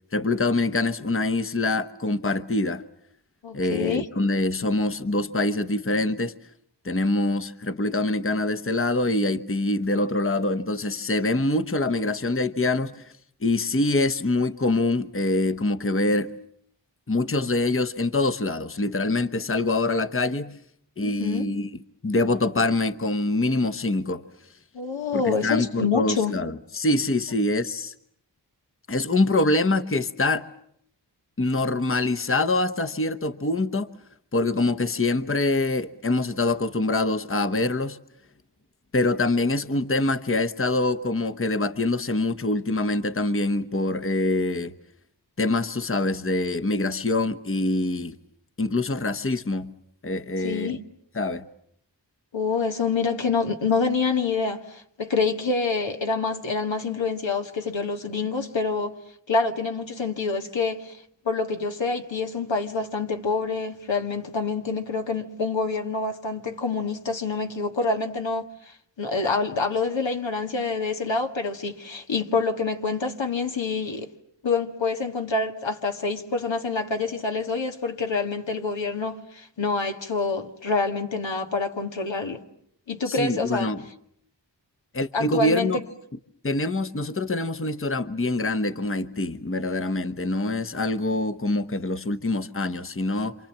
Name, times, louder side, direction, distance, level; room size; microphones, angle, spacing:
voice 1, 0.1-2.8 3.5-6.3 6.8-13.1 13.4-16.3 17.1-20.5 21.0-21.7 22.0-24.2 25.1-27.9 28.9-30.5 31.4-33.9 34.3-38.0 38.9-44.7 45.4-48.2 48.6-49.7 50.0-50.8 51.1-51.4 83.1-83.8 84.9-85.8 86.4-93.4, left 2 dB, 30° left, 1.1 m, -25 dB
voice 2, 3.4-4.1 21.0-21.4 24.7-26.3 50.4-50.8 52.3-58.9 59.3-61.0 61.3-68.5 69.0-74.1 74.4-82.4 82.9-83.7 85.1-85.8, left 4 dB, 80° left, 2.1 m, -26 dB
27.5 x 27.5 x 7.4 m
cardioid pair, 45°, 44 cm